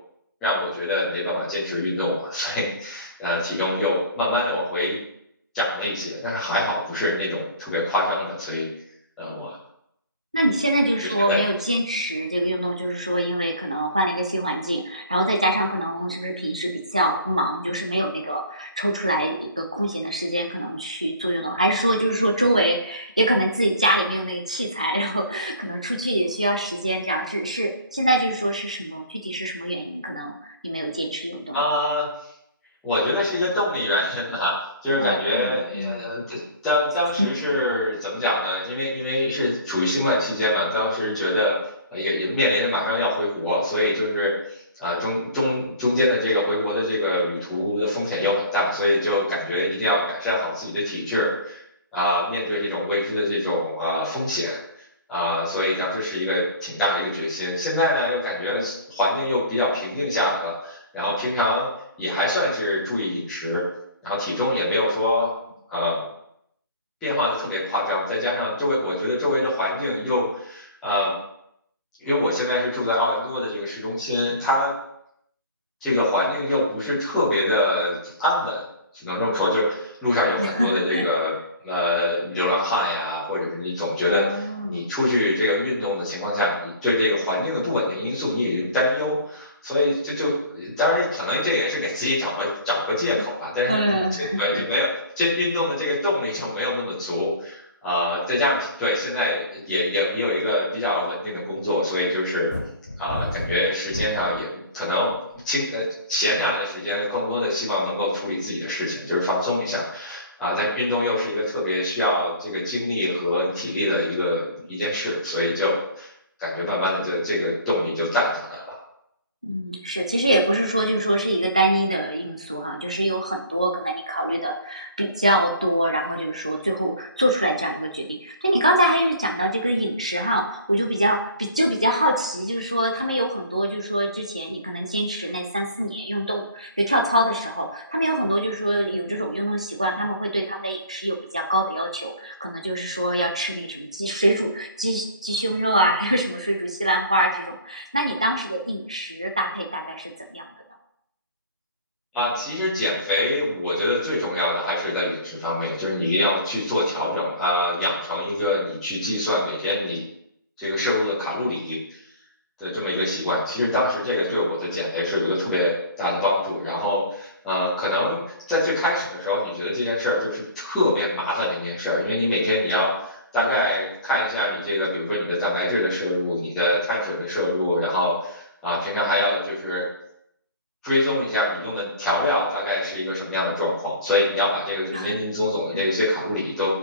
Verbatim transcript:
让我觉得没办法坚持运动嘛，所以呃体重又慢慢的往回涨了一些，但是还好不是那种特别夸张的，所以呃我那你现在就是就现在说没有坚持这个运动，就是说因为可能换了一个新环境，然后再加上可能是不是平时比较忙，就是没有那个抽出来一个空闲的时间，可能去做运动，还是说就是说周围也可能自己家里没有那个器材，然后可能出去也需要时间，这样是是现在就是说是什么具体是什么原因，可能你没有坚持运动？啊、我觉得是一个动力原因吧，就是感哦，动觉，力，嗯，呃，当当时是怎么讲呢？因为因为是处于新冠期间嘛，当时觉得呃也也面临着马上要回国，所以就是啊、中中中间的这个回国的这个旅途的风险又很大，所以就感觉一定要改善好自己的体质啊、面对这种未知的这种啊、风险。啊、所以当时是一个挺大的一个决心。现在呢，又感觉环境又比较平静下来了，然后平常也还算是注意饮食，然后体重也没有说呃变化的特别夸张，再加上周围，我觉得周围的环境又呃，因为我现在是住在奥兰多的这个市中心，它这个环境又不是特别的安稳，只能这么说，就是路上有很多的这个呃流浪汉呀，或者是你总觉得你哦，出去这个运动的情况下，你对这个环境的不稳定因素你已经担忧，所以这就当然可能这也是给自己找个找个借口吧，但是嗯，这对就没有这运动的这个动力就没有那么足。啊、再加上对现在也也也有一个比较稳定的工作，所以就是啊、感觉时间上也可能轻呃闲下来的时间更多的希望能够处理自己的事情，就是放松一下啊。但运动又是一个特别需要这个精力和体力的一个一件事，所以就感觉慢慢的这这个动力就淡下来了。嗯，是，其实也不是说就是说是一个单一的因素哈，就是有很多可能你考虑的比较多，然后就是说最后做出来这样一个决定。对，你刚才还是讲到这个饮食哈，我就比较比就比较好奇，就是说他们有很多就是说之前你可能坚持那三四年运动就跳操的时候，他们有很多就是说有这种运动习惯，他们会对他们的饮食有比较高的要求，可能就是说要吃那什么鸡水煮鸡鸡胸肉啊，还有什么水煮西兰花啊这种。那你当时的饮食搭配大概是怎么样的呢？啊，其实减肥我觉得最重要的还是在饮食方面，就是你一定要去做调整啊，养成一个你去计算每天你这个摄入的卡路里的这么一个习惯。其实当时这个对我的减肥是有一个特别大的帮助。然后，呃，可能在最开始的时候，你觉得这件事儿就是特别麻烦的一件事儿，因为你每天你要大概看一下你这个，比如说你的蛋白质的摄入，你的碳水的摄入，然后啊，平常还要就是追踪一下你用的调料大概是一个什么样的状况，所以你要把这个林林总总的这些卡路里都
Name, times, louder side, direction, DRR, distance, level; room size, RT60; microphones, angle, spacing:
voice 1, 0.4-5.0 5.5-8.7 9.2-9.5 11.0-11.4 31.5-32.1 32.8-34.5 34.8-36.4 36.6-41.5 41.9-51.6 51.9-54.6 55.1-61.7 62.0-63.6 64.0-65.3 65.7-66.0 67.0-71.1 72.0-74.7 75.8-78.6 78.9-81.3 81.6-93.8 94.2-94.9 95.2-102.5 103.0-105.2 105.4-116.1 116.4-118.8 152.1-160.0 160.6-161.8 162.6-168.2 168.5-179.8 180.8-186.7, left 1 dB, 5° left, -11 dB, 0.9 m, -24 dB
voice 2, 10.3-31.6 34.9-36.0 37.2-37.6 80.4-81.0 84.1-84.9 93.7-94.6 119.4-150.4 184.9-185.2 185.7-185.9, right 1 dB, 20° right, 2 dB, 0.3 m, -24 dB
sound 1, 102.5-104.4 105.1-105.5, left 2 dB, 40° left, 2.0 m, -30 dB
13.5 x 4.5 x 2.7 m, 0.75 s
figure-of-eight pair, 165°, 12 cm